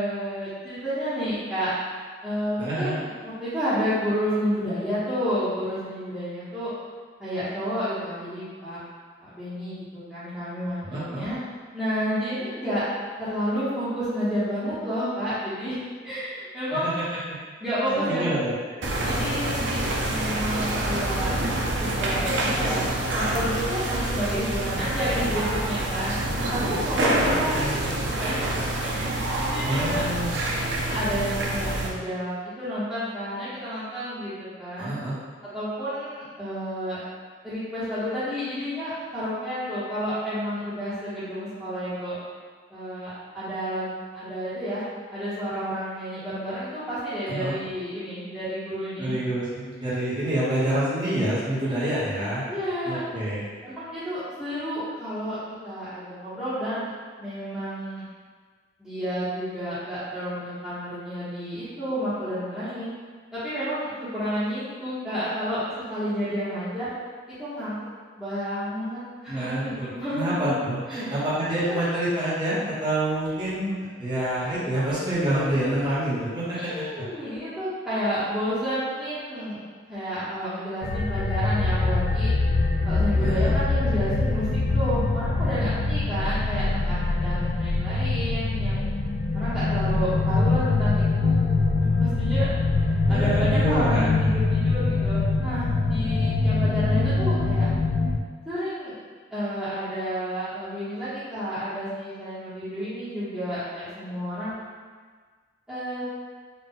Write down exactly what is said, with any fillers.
Eee, ceritanya nih Kak, eee, mungkin Heeh. waktu itu ada guru seni budaya tuh, guru seni budayanya tuh kayak cowok gitu kan, jadi Pak Pak Beni gitu kan kami Heeh heeh. manggilnya. Nah, dia ini nggak terlalu fokus ngajar banget loh Kak, jadi memang nggak fokus ngajar Gimana tuh? jadi di semua pelajaran fisika ini ya aku itu hanya sebagai hiburan aja di Facebooknya kan, aku fokusnya Jadinya Oh. ada yang ngajak itu nonton kan, "Ayo kita nonton," gitu kan. Heeh heeh. Ataupun, eee, request lagu tadi, jadinya karaokean tuh kalau emang udah segedung sekolah itu, eee, ada ada itu ya, ada suara orang nyanyi bareng-bareng itu pasti deh Heeh heeh. dari ini, dari guru ini. Dari guru sen dari ini ya, pelajaran seni ya, seni budaya ya? Iya, Oke. emang dia tuh seru kalau kita ajak ngobrol dan memang dia juga nggak terlalu menekan gurunya di itu, makul dan bilangin. Tapi memang kekurangannya itu Kak, kalau sekalinya dia ngajar, itu ngantuk banget Kak, Ngantuk, ngantuk kenapa banget. tuh? Apakah dia cuma cerita aja atau mungkin ya itu ya, frustasi kalau dia nerangin tuh? Mhm, ini tuh kayak bosenin, kayak kalau ngejelasin pelajaran ya, apalagi kalau seni budaya kan yang jelasin musik tuh, orang pada ngerti kan, kayak tentang nada dan lain-lain, yang orang nggak terlalu tahu lah tentang itu. Pastinya ada Heeh, banyak lah bingung orang yang kan? tidur-tidur gitu. Nah, di yang pelajaran itu tuh kayak sering, eee, ada lagu ini lagi Kak, ada si Selain Merindu ini juga kayak semua orang, eee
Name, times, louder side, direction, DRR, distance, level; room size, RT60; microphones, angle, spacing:
voice 1, 0.0-1.7 2.2-6.7 7.2-8.8 9.2-11.4 11.7-12.8 13.2-15.8 16.0-17.1 17.6-18.3 19.0-21.3 21.8-26.2 26.5-28.4 28.8-30.0 30.5-34.3 34.6-35.0 35.5-37.0 37.4-42.2 42.7-44.8 45.1-49.1 52.5-53.0 53.6-56.9 57.2-58.1 58.8-62.9 63.3-65.6 65.9-66.9 67.4-67.7 68.2-70.5 70.9-71.2 71.5-71.8 76.5-79.6 79.9-82.3 82.8-84.5 84.7-88.8 89.3-91.5 92.0-92.5 92.8-97.7 98.4-98.9 99.3-104.6 105.7-106.0, equal, 5° right, -18 dB, 1.1 m, -30 dB
voice 2, 2.6-3.0 10.8-11.2 17.9-18.5 29.6-30.4 34.8-35.1 47.3-47.5 49.0-52.4 52.8-53.4 69.3-76.7 77.0-77.1 83.2-83.5 93.1-94.0, right 1 dB, 25° right, -10 dB, 1.1 m, -27 dB
sound 1, 18.8-31.9, right 1 dB, 90° right, 0.6 m, -27 dB
sound 2, 80.8-98.2, left 3 dB, 45° left, 0.3 m, -23 dB
4.1 x 2.5 x 3.8 m, 1.5 s
head